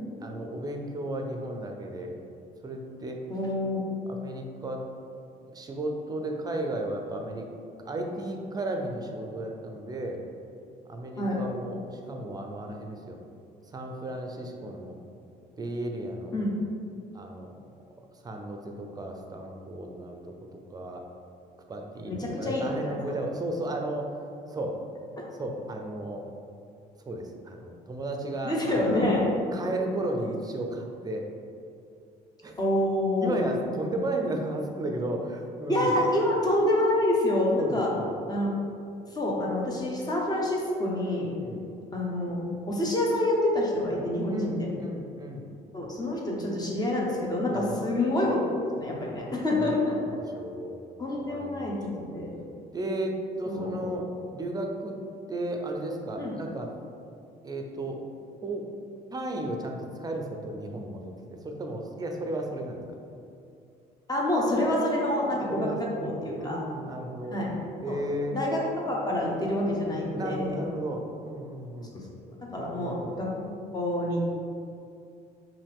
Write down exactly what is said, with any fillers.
あのお勉強は日本だけで、それってアメリカ、仕事で海外はやっぱアメリカ アイティー 絡みの仕事をやったので、アメリカも、はい、しかもあのあの辺ですよ、サンフランシスコのベイエリアの、うん、あのサンノゼとかスタンフォードのとことかクパティ、めちゃくちゃいい。あれのそうそう、あのそうそうあのそうです、あの友達がですよね、買える頃に一応買って、お今やとんでもないみたいな話するんだけど、いや今とんでもないですよ。なんかあのそうあの私サンフランシスコにあのお寿司屋さんやってた人がいて、日本人で、うんうん、その人ちょっと知り合いなんですけど、なんかすんごいことですね、やっぱりね。とんでもない人で。えー、っとその留学ってあれですか、うん、なんかえー、っと単位をちゃんと使えるんですか、日本に戻ってきて、それともいやそれはそれなんですか。あ、もうそれはそれのなんか語学学校っていうか、はい、えー、大学とかから行ってるわけじゃないんで、なるほど、だからもう学校に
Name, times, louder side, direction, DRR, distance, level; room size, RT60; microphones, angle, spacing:
voice 1, 0.2-2.1 2.6-3.2 4.1-4.9 5.5-7.5 7.8-10.2 10.9-13.2 13.7-15.0 15.6-16.4 17.1-17.5 18.2-21.0 21.7-24.1 24.5-24.8 25.3-26.3 27.0-29.0 29.5-31.3 32.4-32.5 33.2-36.0 37.6-38.2 41.4-41.7 44.2-45.5 47.5-47.9 49.6-49.8 50.1-50.8 51.3-52.2 52.7-54.1 54.3-55.0 55.3-56.7 57.4-58.0 58.4-58.6 59.1-63.0 65.5-67.4 67.8-68.4 70.2-71.9 72.6-73.2, right 1 dB, 25° right, 2 dB, 0.5 m, -34 dB
voice 2, 3.3-3.8 11.2-11.4 16.3-16.5 22.1-23.0 28.4-29.2 32.6-33.4 35.7-37.9 38.3-38.5 39.1-41.3 41.9-42.4 42.7-44.7 45.7-48.4 48.8-49.9 51.0-52.3 53.5-53.7 56.2-56.3 64.1-66.7 67.3-67.5 67.9-68.0 68.3-70.5 71.9-72.0 72.5-74.2, left 1 dB, 25° left, -3 dB, 1.0 m, -27 dB
5.3 x 2.7 x 3.5 m, 2.5 s
cardioid pair, 110°, 17 cm